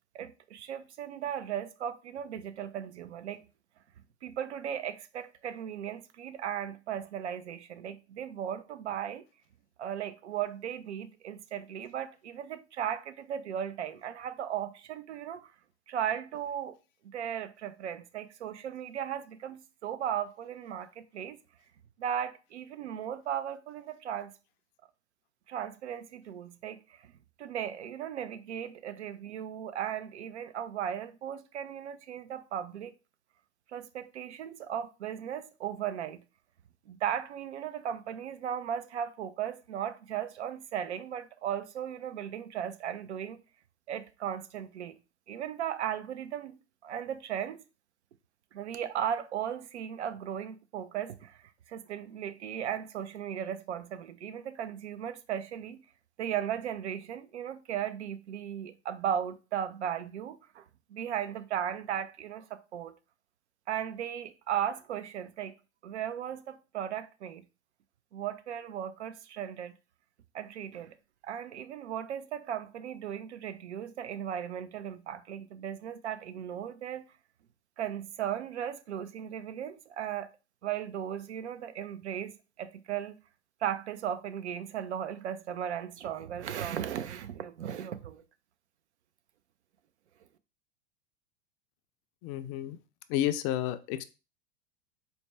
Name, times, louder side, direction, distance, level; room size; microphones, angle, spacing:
voice 1, 0.1-3.4 4.2-9.2 9.8-15.4 15.9-16.8 17.1-21.4 22.0-24.3 25.5-27.1 27.4-32.9 33.7-36.2 36.9-43.4 43.9-45.0 45.3-46.6 46.8-47.6 48.5-55.8 56.2-60.6 60.9-62.9 63.7-65.5 65.8-67.4 68.1-69.7 70.3-70.9 71.2-77.0 77.8-80.3 80.6-83.2 83.6-88.2, right 9 dB, 80° right, 0.5 m, -36 dB
voice 2, 92.2-92.8 93.1-94.0, left 12 dB, 40° left, 0.4 m, -31 dB
4.2 x 2.1 x 3.3 m
hypercardioid pair, 90°, 34 cm